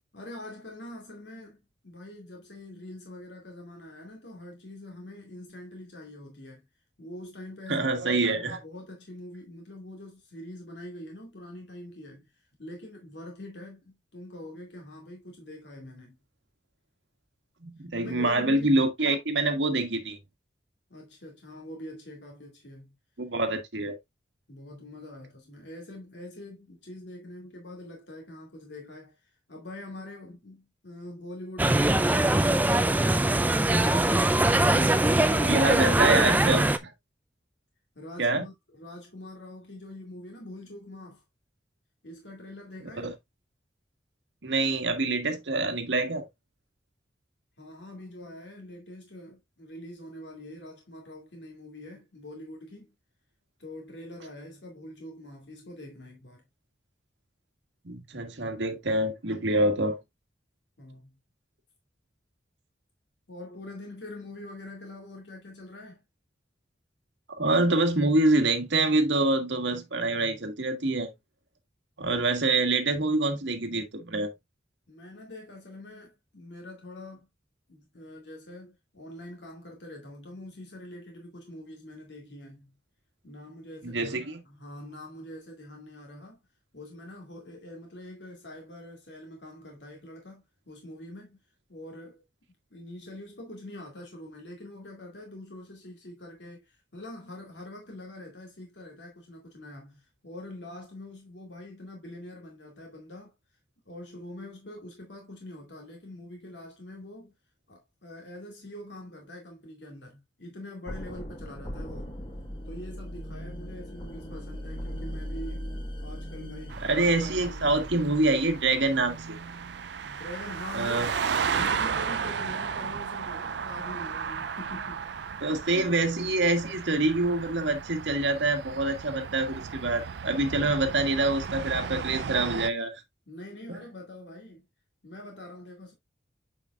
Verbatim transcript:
अरे आजकल ना असल में भाई जब से रील्स वगैरह का जमाना आया ना तो हर चीज हमें इंस्टेंटली चाहिए होती है। वो उस टाइम पे ऐसा लगा सही था कि है। बहुत अच्छी मूवी, मतलब वो जो सीरीज बनाई गई है ना वो पुरानी टाइम की है, लेकिन वर्थ इट है। तुम कहोगे कि हाँ भाई कुछ देखा है मैंने। एक तुम्हें कौन सी मार्वल की मूवी? लोकी आई थी, मैंने वो देखी थी। अच्छी, अच्छा, हाँ वो भी अच्छी है, काफी अच्छी है। वो बहुत अच्छी है। बहुत मजा आया था उसमें। ऐसे ऐसे चीज देखने के बाद लगता है कि हाँ कुछ देखा है। अब भाई हमारे बॉलीवुड में भी बहुत सारी मूवीज आई हैं, जैसे राजकुमार राव की जो ये मूवी है ना भूल चूक माफ। क्या? राजकुमार राजकुमार राव की जो ये मूवी है ना भूल चूक माफ, इसका ट्रेलर देखा है? नहीं, अभी लेटेस्ट निकला है क्या? हाँ हाँ, अभी जो आया है लेटेस्ट, रिलीज होने वाली है, राजकुमार राव की नई मूवी है बॉलीवुड की। तो ट्रेलर आया है इसका, भूल चूक माफ, इसको देखना एक बार। अच्छा अच्छा, देखते हैं, लिख लिया हो तो। हाँ। और पूरे दिन फिर मूवी वगैरह के अलावा और क्या क्या चल रहा है? और तो बस मूवीज ही देखते हैं अभी तो तो बस पढ़ाई वढ़ाई चलती रहती है। और वैसे लेटेस्ट मूवी कौन सी देखी थी तुमने? मैंने देख असल में मेरा थोड़ा अ, जैसे ऑनलाइन काम करते रहता हूँ तो मैं उसी से रिलेटेड भी कुछ मूवीज मैंने देखी हैं। नाम मुझे ऐसे जैसे ध्यान, कि? हाँ नाम मुझे ऐसे ध्यान नहीं आ रहा। उसमें ना हो ए, ए, मतलब एक साइबर सेल में काम करता है एक लड़का उस मूवी में। और इनिशियली उसको कुछ नहीं आता शुरू में, लेकिन वो क्या करता है दूसरों से सीख सीख करके, मतलब हर हर वक्त लगा रहता है, सीखता रहता है कुछ ना कुछ नया। और लास्ट में उस वो भाई इतना बिलियनियर बन जाता है बंदा। और शुरू में उस पे उसके पास कुछ नहीं होता, लेकिन मूवी के लास्ट में वो एज ए सीईओ काम करता है कंपनी के अंदर, इतने बड़े लेवल पे चला जाता है वो। तो ये सब दिखाया है, मुझे ऐसी मूवीज पसंद है क्योंकि मैं भी आजकल भाई अरे काम ऐसी एक साउथ की मूवी आई है ड्रैगन नाम से। ड्रैगन, हाँ वो अ, मैंने वो भी देख लिया है, कल से ही देखा, आज ही नहीं अभी। तो सेम वैसी ही ऐसी स्टोरी की वो मतलब अच्छे से चल जाता है, बहुत अच्छा बनता है, फिर उसके बाद अभी चलो मैं बता नहीं रहा हूँ उसका, फिर आपका क्रेज खराब हो जाएगा। नहीं नहीं, अरे बताओ भाई, मैं बता रहा हूँ देखो।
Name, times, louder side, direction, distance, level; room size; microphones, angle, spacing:
voice 1, 0.1-6.7 7.0-16.2 17.9-18.7 20.9-22.9 24.5-36.8 37.9-41.2 42.0-43.1 47.6-52.9 53.6-56.4 60.8-61.2 63.3-66.0 72.0-72.1 74.9-77.3 77.7-82.7 83.2-86.4 86.7-91.4 91.7-92.3 92.7-103.3 103.9-107.3 107.7-112.1 112.7-115.7 116.0-116.9 117.4-117.8 120.0-125.1 125.7-125.9 133.3-134.7 135.0-135.9, left 1 dB, 75° left, 2.4 m, -44 dB
voice 2, 7.7-8.6 17.6-20.2 23.2-24.0 34.8-34.9 35.5-36.6 38.2-38.4 43.0-43.1 44.4-46.3 57.8-60.0 67.3-71.1 72.0-74.3 83.8-84.4 116.8-119.4 120.7-121.1 125.4-132.9 133.7-133.8, right 2 dB, 85° right, 1.6 m, -26 dB
sound 1, 31.6-36.8, right 1 dB, 10° right, 0.4 m, -22 dB
sound 2, 110.9-119.7, equal, 25° left, 1.5 m, -39 dB
sound 3, 116.7-132.7, right 6 dB, 70° right, 0.4 m, -34 dB
9.1 x 5.1 x 2.4 m
head